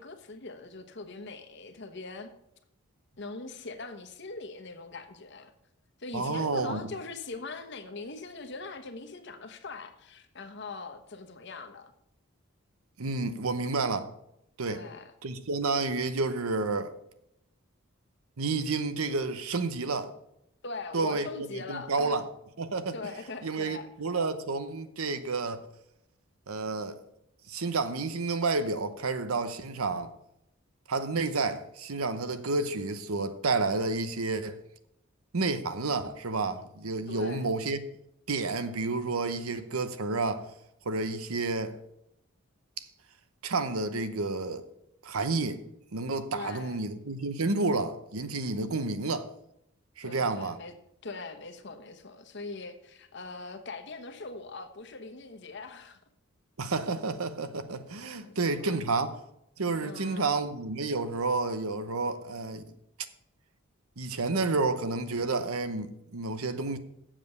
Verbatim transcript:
歌词写的就特别美，特别能写到你心里那种感觉。就以前可能哦，就是喜欢哪个明星，就觉得啊这明星长得帅，然后怎么怎么样的。嗯，我明白了。对，对这相当于就是你已经这个升级了，对，段我位比以更升级了，高了。对对因对为除了从这个呃欣赏明星的外表开始，到欣赏他的内在，欣赏他的歌曲所带来的一些内涵了，是吧？有有对某些点，比如说一些歌词儿啊，或者一些唱的这个含义，能够打动对。你的内心深处了，引起你的共鸣了，是这样对，吗？没对，没错没错，所以呃，改变的是我，不是林俊杰。对，正常，就是经嗯常我们有时候有时候呃，以前的时候可能觉得，哎，某些东西。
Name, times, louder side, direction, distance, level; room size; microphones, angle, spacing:
voice 1, 0.0-2.3 3.2-5.5 6.0-11.9 14.6-15.1 20.6-22.2 22.9-23.9 37.1-37.5 46.3-46.8 50.0-50.7 51.0-56.0 58.1-58.8 59.8-60.4, left 3 dB, 55° left, 1.0 m, -41 dB
voice 2, 6.1-6.8 13.0-14.1 14.6-14.8 15.2-16.9 18.4-20.1 20.9-22.2 22.6-23.0 23.4-25.6 26.5-27.0 27.5-30.1 30.9-34.6 35.3-37.8 38.3-40.5 40.8-41.7 42.8-42.9 43.4-44.6 45.0-45.6 45.9-49.3 50.0-50.6 56.6-59.1 59.6-62.6 64.0-66.8, right 3 dB, 85° right, 0.9 m, -30 dB
7.5 x 7.4 x 6.6 m
head